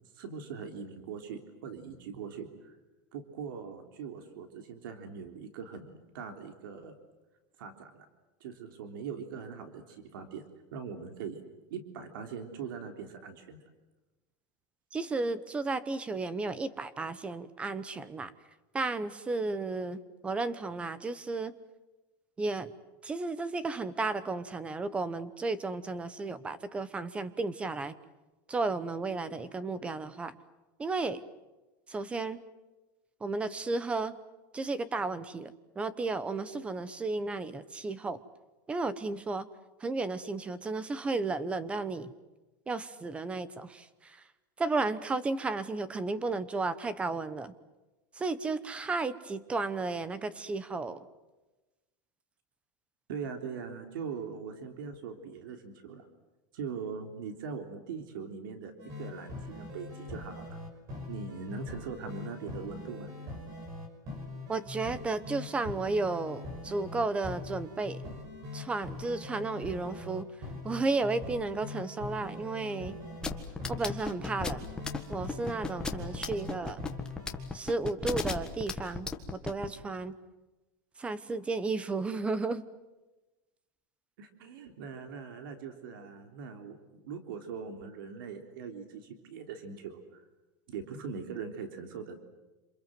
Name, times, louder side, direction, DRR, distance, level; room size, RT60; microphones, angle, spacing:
voice 1, 0.1-2.7 3.1-6.9 7.6-8.0 8.4-10.4 10.7-11.4 11.7-13.6 53.1-56.1 56.5-58.7 59.0-60.5 61.1-63.1 84.2-90.2 90.7-92.2, right 6 dB, 85° right, 6 dB, 3.5 m, -41 dB
voice 2, 14.9-18.3 18.7-21.5 22.4-22.7 23.0-27.9 28.5-30.3 30.8-31.2 31.9-32.4 33.2-34.2 34.5-38.2 38.7-39.4 39.8-42.1 42.7-44.2 44.6-47.5 48.1-51.0 64.5-68.0 68.5-70.3 70.6-73.0 73.7-74.7 75.1-76.8 77.5-80.2 81.0-82.6, right 3 dB, 10° right, 15 dB, 1.0 m, -33 dB
sound 1, 58.8-77.5, left 2 dB, 30° right, 6.0 m, -42 dB
sound 2, 73.2-79.7, left 4 dB, 5° left, 1.6 m, -34 dB
28.0 x 27.5 x 7.7 m, 1.1 s
supercardioid pair, 175°, 11 cm